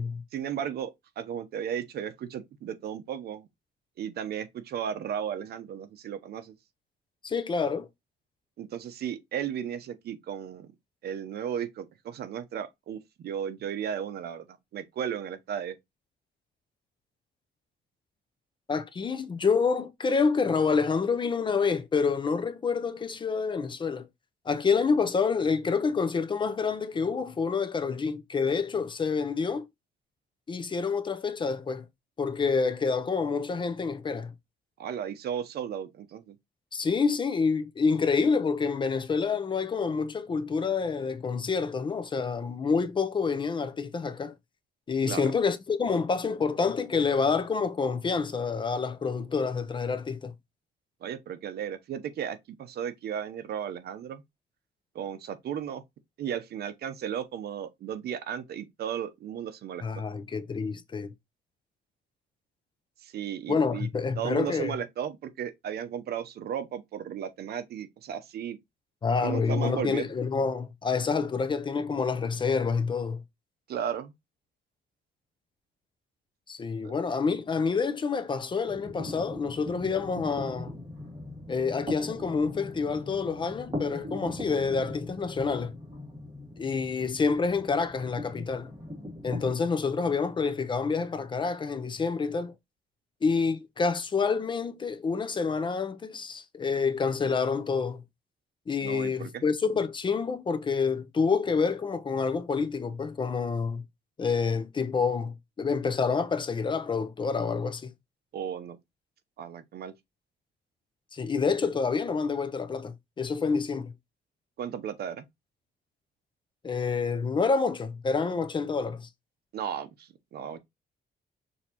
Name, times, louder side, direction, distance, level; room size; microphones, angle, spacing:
voice 1, 0.3-3.5 4.0-6.5 8.6-10.7 11.0-14.5 14.7-15.8 34.8-36.4 45.1-45.3 51.0-54.2 54.9-55.8 56.2-59.8 63.0-63.9 64.2-68.6 69.2-70.1 73.7-74.1 76.8-76.9 98.8-99.4 108.3-108.8 109.4-109.9 114.6-115.2 119.5-120.6, right 9 dB, 65° right, 0.7 m, -35 dB
voice 2, 7.2-7.9 18.7-24.1 24.5-29.7 30.5-31.9 32.2-34.3 36.7-44.3 44.9-50.3 59.8-61.1 63.5-64.7 69.0-73.2 76.5-80.8 81.5-85.8 86.6-88.7 89.2-92.5 93.2-98.0 98.7-103.8 104.2-107.9 111.1-113.9 116.6-119.1, left 5 dB, 25° left, 0.5 m, -28 dB
sound 1, 78.7-89.5, left 1 dB, 25° right, 1.9 m, -40 dB
6.4 x 2.7 x 2.8 m
cardioid pair, 145°, 18 cm